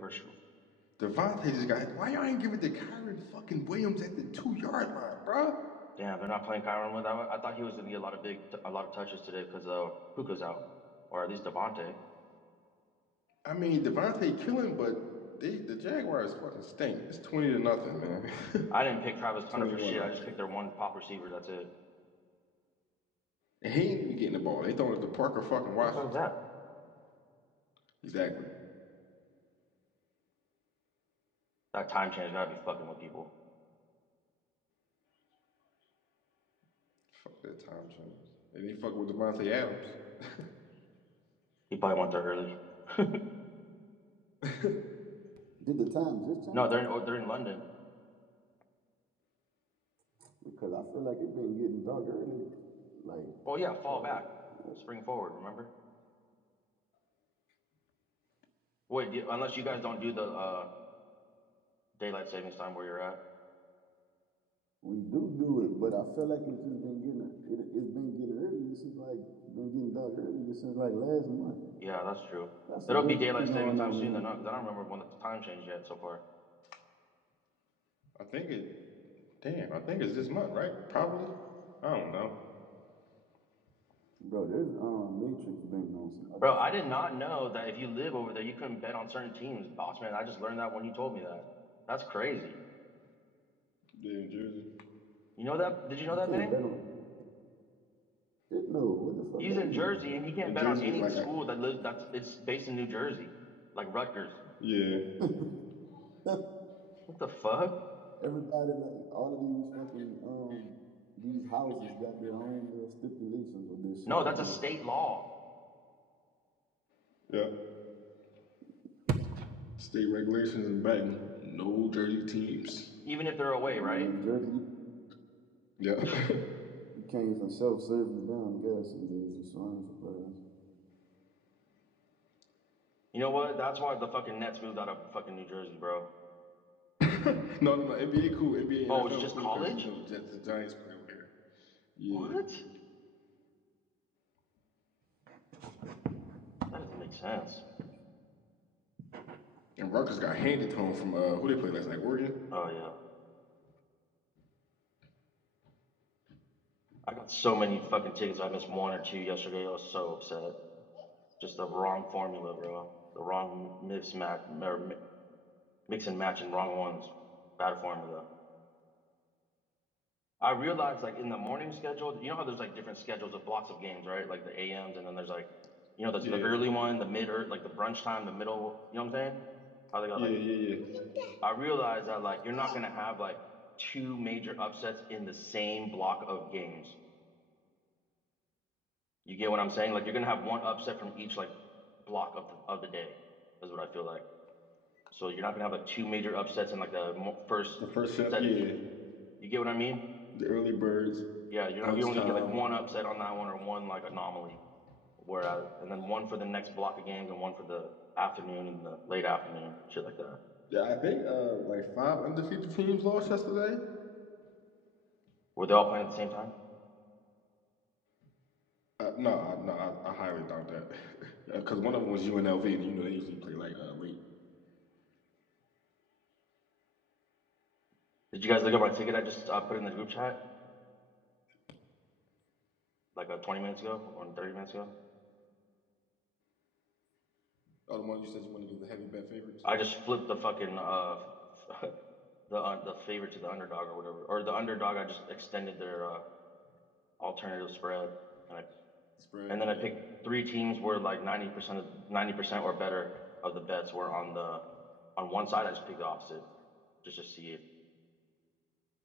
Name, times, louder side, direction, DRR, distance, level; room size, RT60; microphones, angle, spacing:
voice 1, 0.0-0.3 6.0-8.4 8.6-10.6 11.1-11.9 18.7-21.7 25.8-26.3 31.7-33.3 41.7-42.5 42.9-43.1 46.5-47.6 53.5-54.2 54.9-55.7 58.9-60.7 62.0-63.2 71.8-72.5 72.9-76.2 86.4-91.4 91.9-92.6 95.4-96.5 99.4-103.3 103.8-104.3 107.2-107.7 114.1-115.2 123.1-124.1 126.0-126.2 133.1-136.0 138.9-139.9 142.1-142.6 146.7-147.6 152.5-153.0 157.1-160.5 161.4-162.9 163.2-165.0 165.9-167.1 167.6-168.2 170.4-175.4 176.0-179.4 179.9-180.3 181.4-183.4 183.8-186.9 189.3-191.5 192.1-193.1 193.6-194.2 195.1-197.8 198.3-198.5 199.4-200.0 201.5-204.6 205.2-207.9 208.2-210.4 215.6-216.5 228.3-230.4 233.2-234.9 239.6-241.2 241.7-241.9 242.5-246.2 247.2-248.1 248.5-248.6 249.5-249.9 250.2-253.1 253.4-254.6 255.2-256.4 257.0-257.6, left 2 dB, 10° left, 6 dB, 1.1 m, -35 dB
voice 2, 1.0-5.5 13.4-14.9 15.4-18.6 19.6-20.1 23.6-26.0 28.0-28.5 37.1-38.1 38.5-39.8 40.2-40.4 44.4-44.8 78.3-78.6 79.4-81.3 81.8-82.3 94.0-94.6 100.4-101.3 104.6-105.0 110.5-110.6 112.3-112.4 117.3-117.5 119.8-122.9 125.8-126.4 137.0-141.3 142.0-142.3 149.8-152.3 158.7-158.8 160.9-161.1 161.4-161.9 176.2-176.5 180.2-181.4 182.2-182.8 197.9-198.7 200.3-201.2 201.8-202.5 205.4-205.6 210.7-213.8 219.0-224.1 237.9-239.5 249.3-249.8, left 6 dB, 85° left, 5 dB, 1.2 m, -33 dB
voice 3, 45.6-46.6 50.6-52.5 52.9-53.3 53.9-54.0 54.6-54.7 59.6-59.7 64.8-71.6 72.7-74.2 84.2-86.4 96.1-96.7 98.5-100.0 105.2-105.3 106.2-106.4 108.2-110.8 111.2-114.5 119.1-119.4 123.7-124.6 126.9-130.3 145.3-145.9 146.3-146.4 146.9-147.0 149.1-149.4, right 6 dB, 65° right, 5 dB, 1.4 m, -35 dB
27.0 x 9.5 x 4.8 m, 2.3 s
cardioid pair, 110°, 17 cm